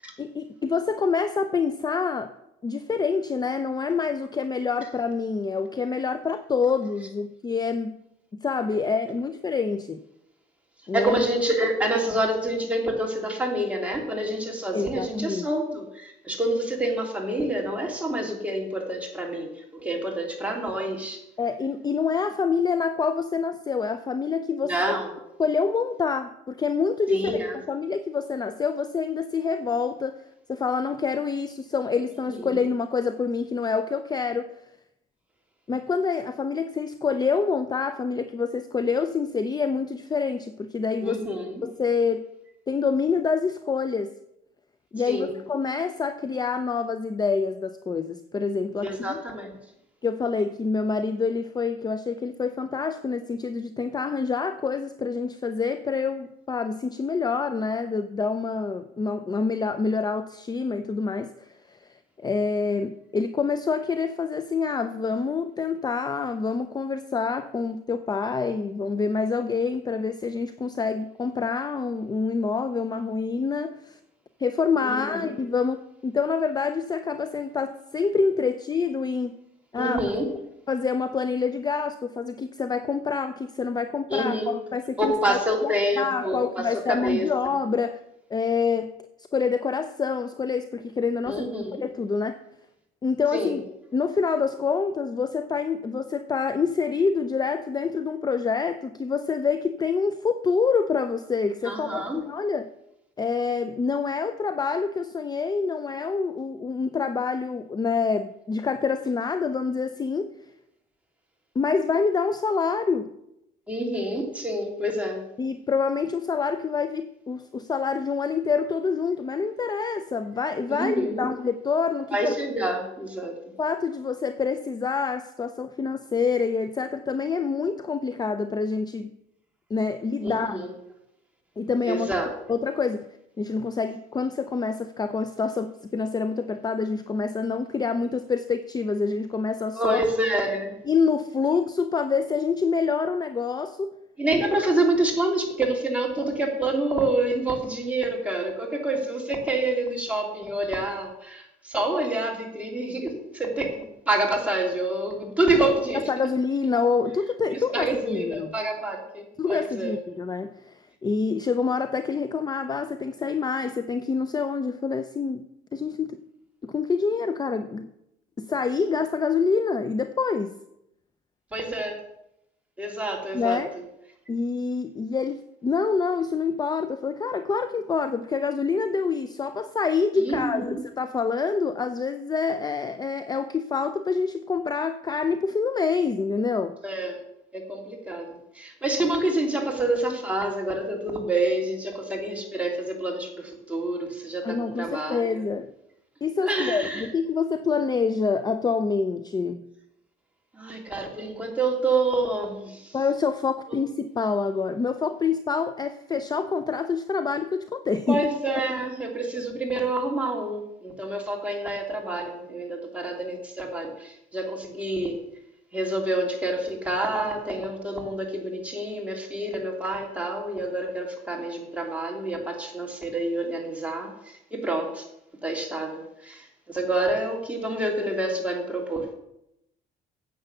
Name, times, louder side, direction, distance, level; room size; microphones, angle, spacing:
voice 1, 0.2-2.3 2.6-7.9 8.4-10.0 10.9-11.2 14.7-15.4 21.4-24.7 25.4-27.4 27.7-30.2 30.5-34.5 35.7-41.2 41.6-42.2 42.7-44.1 44.9-49.2 50.0-74.0 74.4-79.3 79.7-80.0 80.7-88.0 88.3-88.9 89.3-91.4 91.8-92.4 93.0-93.6 93.9-102.7 103.2-110.3 111.6-113.1 115.4-122.3 123.6-129.1 129.7-130.6 131.6-132.1 132.5-133.1 133.4-140.0 140.9-143.9 156.1-158.5 159.4-160.7 161.0-165.4 165.7-166.2 166.6-167.9 168.4-170.5 173.3-173.7 174.3-186.7 194.4-195.7 196.2-199.6 202.9-208.2, left 5 dB, 25° left, 0.5 m, -26 dB
voice 2, 10.9-21.2 24.6-25.1 27.1-27.6 32.4-32.6 41.0-41.6 45.1-45.4 48.8-49.5 74.8-75.3 79.8-80.3 84.1-84.5 85.0-87.3 91.3-91.8 93.3-93.6 101.6-102.2 113.7-115.2 120.7-121.3 122.1-123.3 130.2-130.7 131.9-132.3 139.7-140.7 144.2-156.1 157.5-160.0 171.5-172.0 172.8-173.6 180.2-180.8 186.8-187.2 187.5-195.5 196.4-197.1 200.5-203.0 203.7-203.8 208.1-215.2 215.7-225.0 225.4-229.1, right 1 dB, 10° right, 3.0 m, -27 dB
9.8 x 7.9 x 6.9 m
cardioid pair, 110°, 17 cm